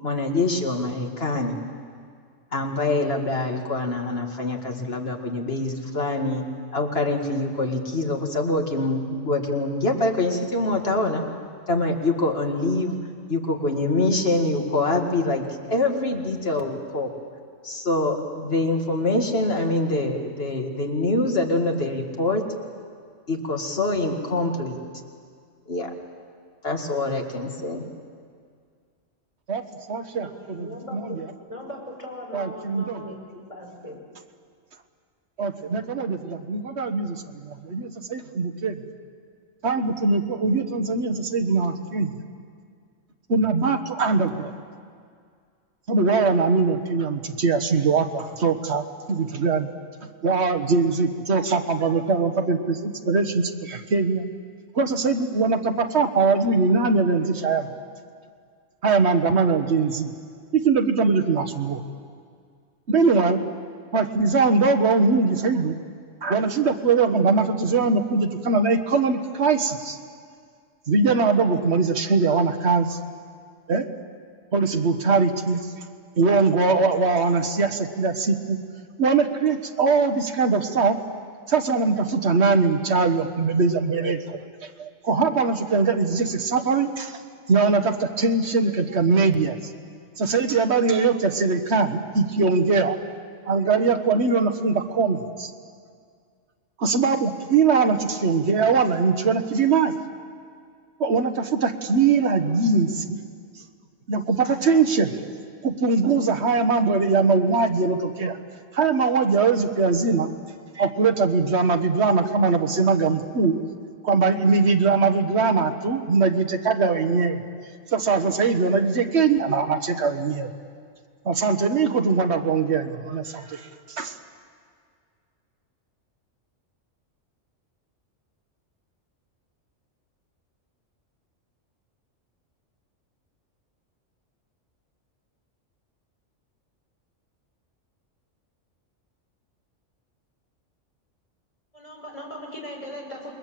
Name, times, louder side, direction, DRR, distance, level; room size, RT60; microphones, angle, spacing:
voice 1, 0.0-1.6 2.5-6.4 6.7-11.2 11.7-13.0 13.3-17.1 17.6-22.4 23.3-24.8 25.7-25.9 26.6-27.9, left 2 dB, 50° left, 3 dB, 2.3 m, -25 dB
voice 2, 29.9-31.2 32.3-33.0 35.4-38.8 39.6-42.1 43.3-44.5 45.9-49.7 50.2-54.2 54.7-57.7 58.8-60.1 60.5-61.8 62.9-63.4 63.9-65.8 66.2-70.0 70.9-73.0 73.7-73.8 74.5-75.7 76.2-78.6 79.0-81.0 81.5-84.4 84.8-87.2 87.5-89.6 90.2-93.0 93.5-95.5 96.8-100.0 101.0-103.2 104.1-105.2 105.6-108.4 108.7-110.3 110.7-113.6 114.0-117.4 117.9-120.5 121.2-124.1, right 4 dB, 55° right, 7 dB, 1.6 m, -21 dB
voice 3, 30.6-31.2 31.5-33.2 33.5-34.0 141.7-143.3, left 1 dB, 25° left, -1 dB, 5.3 m, -38 dB
28.0 x 21.0 x 7.6 m, 2.1 s
omnidirectional pair, 1.3 m